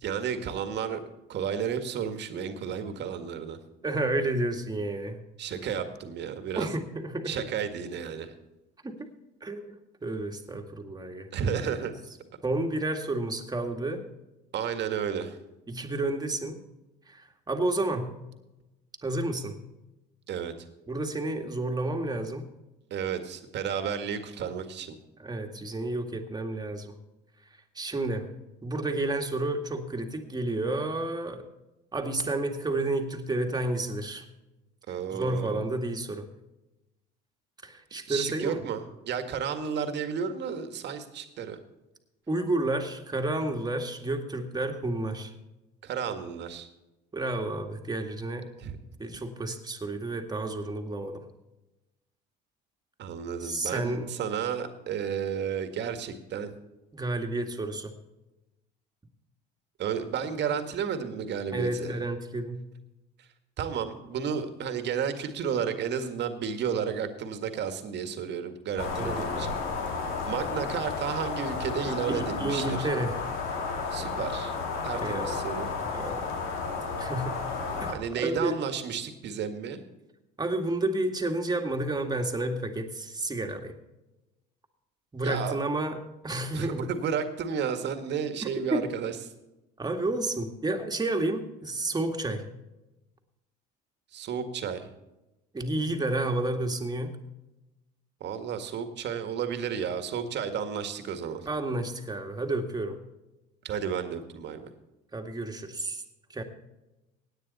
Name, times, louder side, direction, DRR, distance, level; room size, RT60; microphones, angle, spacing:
voice 1, 0.0-1.0 1.3-3.6 5.4-6.7 7.3-8.3 11.3-11.9 14.5-15.4 20.3-20.5 22.9-25.0 34.9-35.6 38.1-41.6 45.8-46.7 48.6-48.8 53.0-56.5 59.8-61.9 63.6-69.5 70.2-72.9 73.9-74.5 74.8-75.8 77.9-79.8 85.2-85.6 86.5-89.2 94.1-94.9 98.2-101.5 103.6-104.6, right 7 dB, 55° right, 8 dB, 1.8 m, -32 dB
voice 2, 3.8-5.2 6.6-7.4 8.8-9.1 9.4-9.7 10.0-11.3 12.4-14.0 15.7-16.6 17.1-18.1 19.0-19.6 20.9-22.5 25.2-26.9 27.8-28.3 28.6-31.4 31.9-34.2 35.1-36.3 37.6-38.6 42.3-45.3 47.1-48.5 49.0-51.3 53.4-54.1 56.9-57.9 61.5-62.6 69.0-69.5 72.1-73.2 75.0-75.3 75.8-76.3 77.0-77.4 77.8-78.5 80.4-83.7 85.1-86.0 86.2-86.9 88.4-88.8 89.8-92.4 95.5-97.1 101.5-103.0 105.1-106.0 106.3-106.4, right 2 dB, 20° right, 4 dB, 2.1 m, -31 dB
sound 1, 68.8-77.9, left 4 dB, 70° left, 2.6 m, -32 dB
17.0 x 9.5 x 4.2 m, 0.99 s
supercardioid pair, 80°, 21 cm